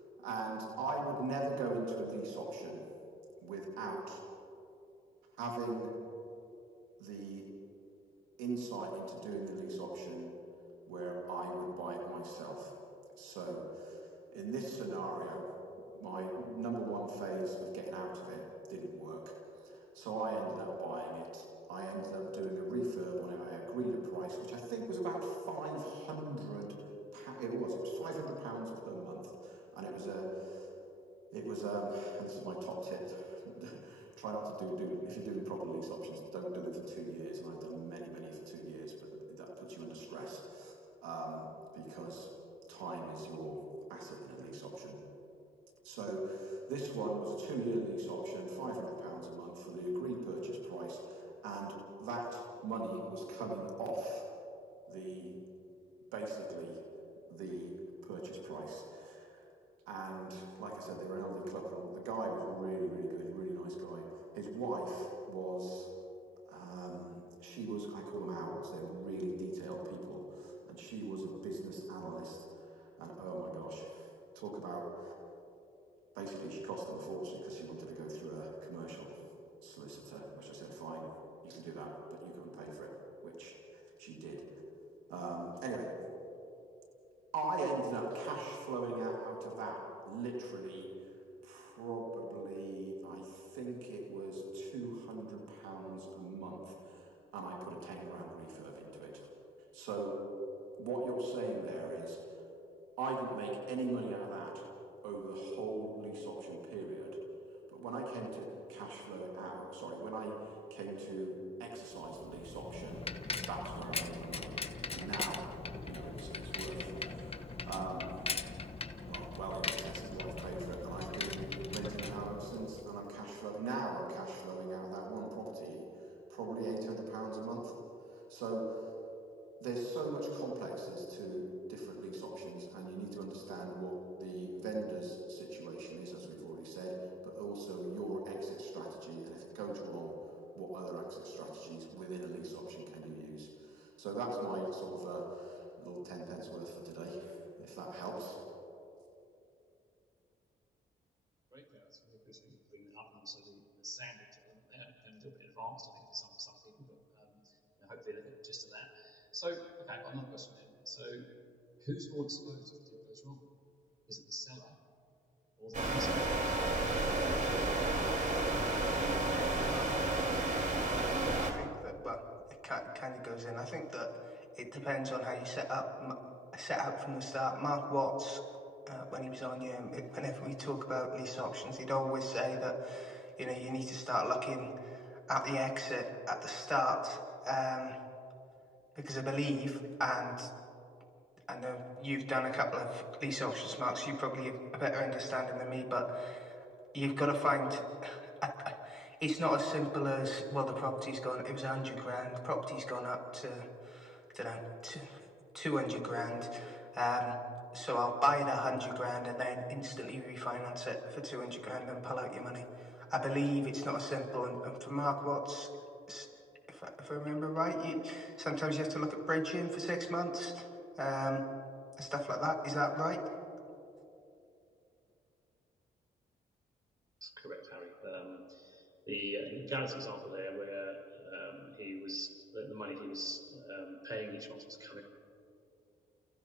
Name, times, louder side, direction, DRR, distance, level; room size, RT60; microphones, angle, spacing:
voice 1, 0.2-2.8 3.4-4.2 5.4-5.9 7.0-7.5 8.4-10.3 10.9-12.7 13.2-15.5 16.0-26.8 27.1-30.7 31.3-40.8 41.0-41.5 41.7-42.3 42.7-43.6 43.9-45.0 45.8-54.2 54.9-55.4 56.1-56.8 57.3-57.7 58.0-59.4 59.9-65.9 66.5-74.1 74.3-75.1 76.1-79.2 79.6-81.1 81.4-82.9 83.2-84.4 85.1-85.9 87.3-91.1 91.4-99.3 99.7-100.2 100.8-102.4 103.0-104.7 105.0-107.2 107.7-113.0 113.4-115.5 115.9-118.1 119.1-127.7 128.1-128.9 129.6-148.4, right 2 dB, 90° right, 0 dB, 2.2 m, -41 dB
Bicycle, 112.0-122.9, left 4 dB, 30° left, 1.2 m, -41 dB
voice 2, 151.5-154.2 154.4-156.5 157.1-157.5 157.8-159.6 159.9-161.2 161.8-163.4 164.1-164.8 165.6-166.2 227.2-235.0, equal, 15° right, 1 dB, 5.8 m, -44 dB
sound 1, 165.7-171.5, right 2 dB, 40° right, 4.2 m, -32 dB
voice 3, 168.8-170.4 171.3-172.2 172.6-176.2 176.5-178.4 178.9-188.0 188.9-190.5 191.5-196.6 196.9-205.2 205.5-207.4 207.7-215.7 216.1-216.3 216.7-220.7 221.0-221.4 222.0-223.2, equal, ahead, 1 dB, 6.5 m, -36 dB
30.0 x 29.5 x 3.0 m, 2.7 s
hypercardioid pair, 45°, 21 cm